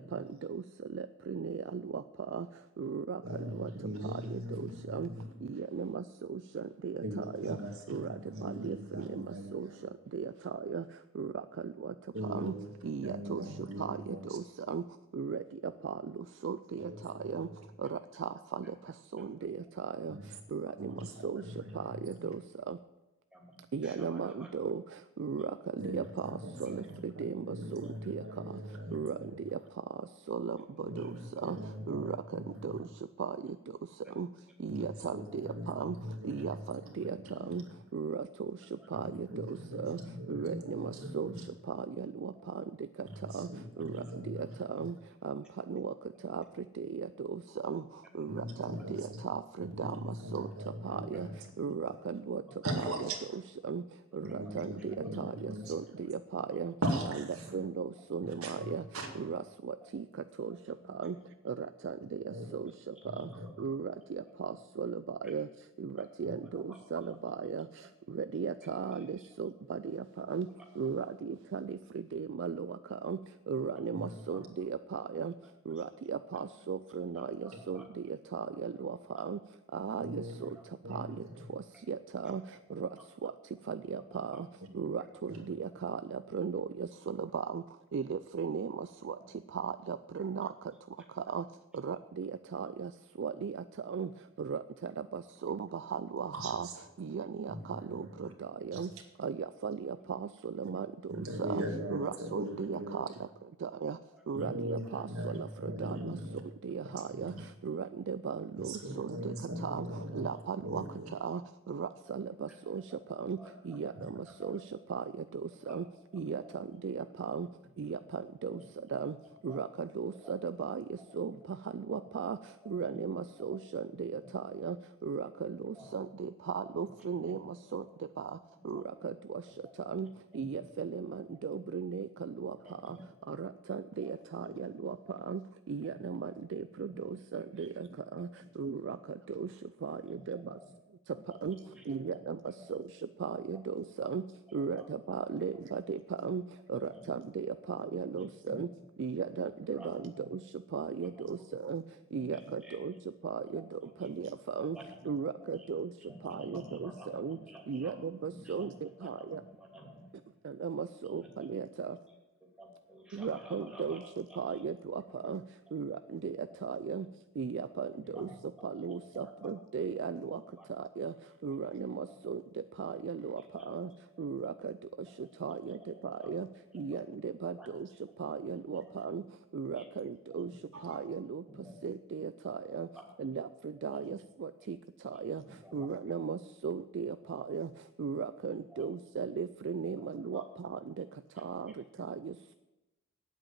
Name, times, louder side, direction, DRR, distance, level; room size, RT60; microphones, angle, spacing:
voice 1, 0.0-3.7 4.1-7.6 7.9-12.5 12.8-17.5 17.8-22.8 23.7-36.0 36.2-56.8 57.5-58.9 59.1-65.5 65.8-70.5 70.7-79.4 79.7-84.5 84.7-96.7 97.0-98.9 99.2-101.6 101.9-104.0 104.3-113.4 113.6-115.9 116.1-117.5 117.8-119.2 119.4-135.4 135.7-140.6 141.1-141.6 141.8-144.2 144.5-148.7 149.0-154.8 155.0-157.4 157.7-159.4 160.4-162.0 163.1-173.9 174.2-176.5 176.7-177.9 178.2-182.9 183.2-192.5, right 6 dB, 55° right, 12 dB, 0.3 m, -38 dB
voice 2, 3.2-5.3 7.0-9.9 12.1-12.7 13.0-14.4 16.8-17.6 20.1-20.3 20.8-22.3 25.8-27.0 27.4-29.0 29.3-29.6 30.8-32.8 34.7-37.6 38.9-41.5 43.1-44.5 48.3-49.2 49.6-51.5 51.8-51.9 52.6-53.2 54.2-56.0 56.8-57.7 58.2-59.3 62.3-62.5 63.0-63.5 66.2-66.3 73.9-74.1 80.0-80.5 80.8-81.5 85.3-85.4 96.3-96.9 97.5-98.3 98.7-98.9 101.1-103.0 104.3-106.4 107.1-107.5 108.6-110.3 110.6-111.1 113.9-114.0 134.4-134.6 180.7-181.0, equal, 80° right, 2 dB, 2.1 m, -41 dB
voice 3, 21.0-21.4 23.3-24.6 34.0-34.1 35.3-35.4 36.5-36.6 38.8-38.9 42.3-42.4 44.0-44.1 48.0-48.1 50.4-50.5 51.1-51.2 52.4-52.6 54.2-54.5 55.0-55.1 55.6-55.7 56.5-56.7 59.8-59.9 60.5-60.9 61.2-61.3 62.9-63.5 64.4-64.5 65.2-65.4 66.5-67.2 68.9-69.1 74.2-74.5 75.1-75.3 77.1-77.9 78.5-78.6 79.1-79.2 80.4-80.7 82.7-82.8 83.9-84.4 85.7-85.8 89.2-89.3 90.2-90.5 92.0-92.1 92.5-92.7 93.3-93.4 94.0-94.1 95.2-95.3 98.9-99.0 99.9-100.1 104.1-104.2 104.9-105.2 111.4-111.5 112.0-112.6 112.9-113.0 113.4-114.8 115.5-116.5 117.9-118.0 118.4-119.0 119.5-119.6 120.1-120.3 121.0-121.1 121.9-122.8 123.4-123.6 124.1-124.3 125.7-125.9 126.5-126.7 127.3-127.4 128.5-129.0 129.5-129.7 130.3-130.6 131.2-131.6 132.6-133.1 134.0-134.1 134.5-135.2 135.8-136.4 136.9-137.1 138.1-138.4 139.9-140.7 141.1-142.8 143.5-143.6 144.0-144.1 144.5-144.9 145.3-145.4 146.7-147.0 147.5-148.6 149.7-150.3 151.2-151.6 152.1-153.0 153.5-154.1 154.5-155.7 156.0-158.0 158.3-158.7 159.0-160.2 161.0-161.3 161.7-162.1 162.4-164.6 165.1-165.2 165.9-166.0 166.3-166.6 166.9-167.0 168.1-168.4 168.9-169.5 169.9-170.7 171.5-171.6 172.1-172.3 173.4-174.0 174.4-174.5 175.0-176.3 176.7-177.0 177.5-177.7 178.5-179.0 179.8-179.9 180.3-180.5 181.4-181.8 182.9-183.3 183.8-184.1 185.1-185.9 187.3-187.4 188.7-188.9 190.0-190.5 191.3-191.4 191.9-192.0, equal, 5° right, -2 dB, 2.8 m, -54 dB
9.0 x 7.8 x 8.7 m, 1.0 s
head